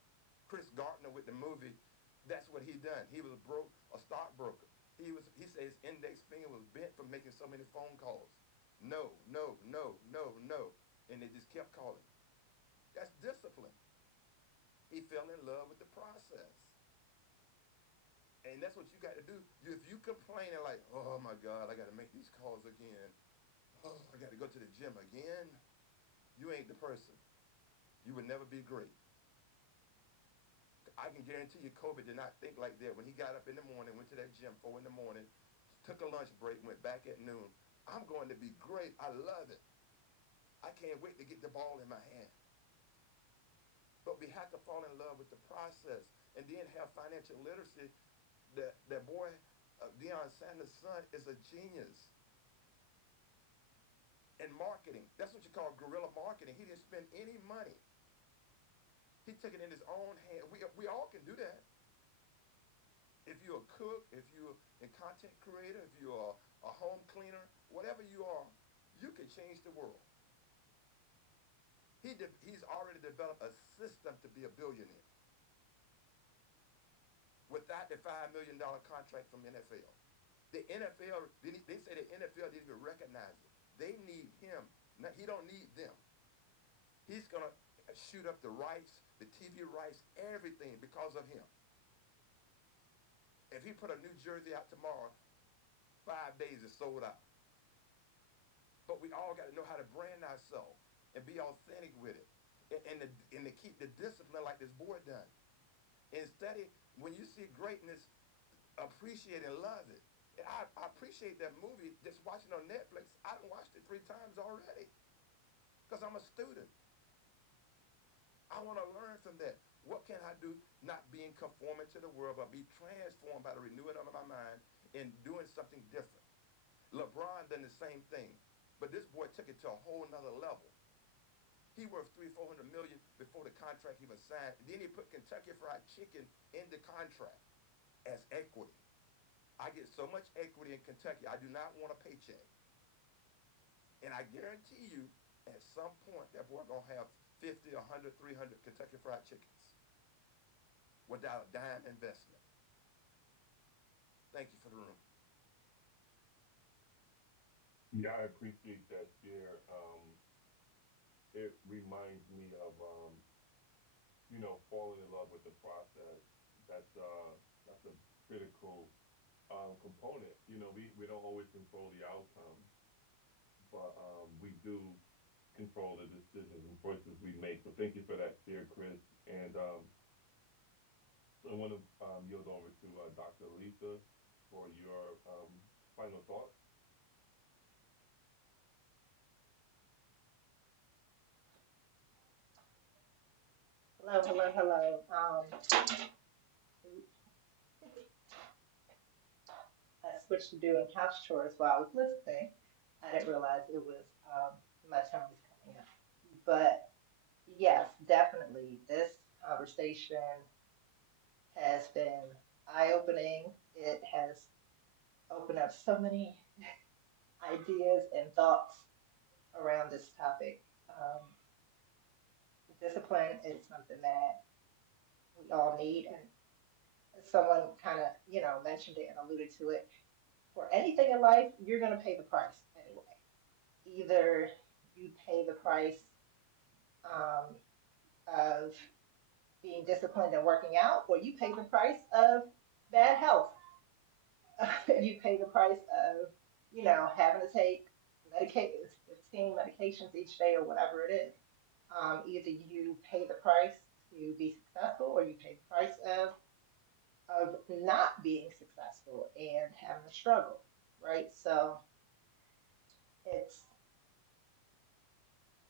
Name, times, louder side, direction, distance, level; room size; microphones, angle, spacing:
voice 1, 0.5-1.7 2.2-4.5 5.0-8.3 8.8-10.7 11.1-12.0 12.9-13.7 14.9-16.5 18.4-23.1 23.7-25.6 26.4-27.2 28.0-28.9 31.0-35.3 35.8-37.5 37.9-39.6 40.6-42.3 44.1-46.1 46.3-47.9 48.5-49.4 49.8-52.1 54.4-57.8 59.3-61.6 63.3-64.5 64.8-68.5 68.9-70.0 72.0-75.0 77.5-79.9 80.5-83.5 83.7-84.7 85.0-86.0 87.1-87.5 87.9-89.0 89.3-91.5 93.5-95.1 96.1-97.2 98.9-100.8 101.1-102.2 102.7-105.3 106.1-106.7 106.9-108.1 108.8-110.0 110.4-114.9 115.9-116.7 118.5-119.6 119.8-120.6 120.8-124.6 124.9-126.1 126.9-128.4 128.8-130.7 131.8-136.3 136.5-137.4 138.1-138.8 139.6-142.5 144.0-145.1 145.5-147.1 147.4-149.7 151.1-152.4 154.3-155.0, left 10 dB, 85° left, 2.2 m, -49 dB
voice 2, 157.9-160.2 161.3-163.2 164.3-166.2 166.7-167.4 167.7-168.0 168.3-168.9 169.5-172.6 173.7-175.0 175.5-179.0 179.3-179.9 181.4-184.0 184.5-185.6 186.0-186.5, left 2 dB, 60° left, 1.0 m, -48 dB
voice 3, 194.0-196.1 196.8-197.0 197.8-198.1 198.3-198.5 199.5-199.7 200.0-202.5 203.0-204.6 204.8-205.4 205.7-205.9 206.3-206.9 207.5-209.1 209.4-210.4 211.6-212.4 212.7-214.4 215.3-216.8 217.4-218.8 219.5-220.6 220.9-221.3 222.8-224.4 225.4-226.3 227.2-229.9 230.6-233.0 233.9-234.6 235.0-236.0 237.0-237.6 238.3-238.9 239.6-242.5 242.9-243.8 244.6-246.3 246.7-247.8 248.3-251.3 251.9-253.8 254.1-256.4 257.3-260.6 261.0-261.8 263.3-263.6, right 15 dB, 90° right, 2.0 m, -33 dB
4.5 x 3.2 x 3.3 m
omnidirectional pair, 3.4 m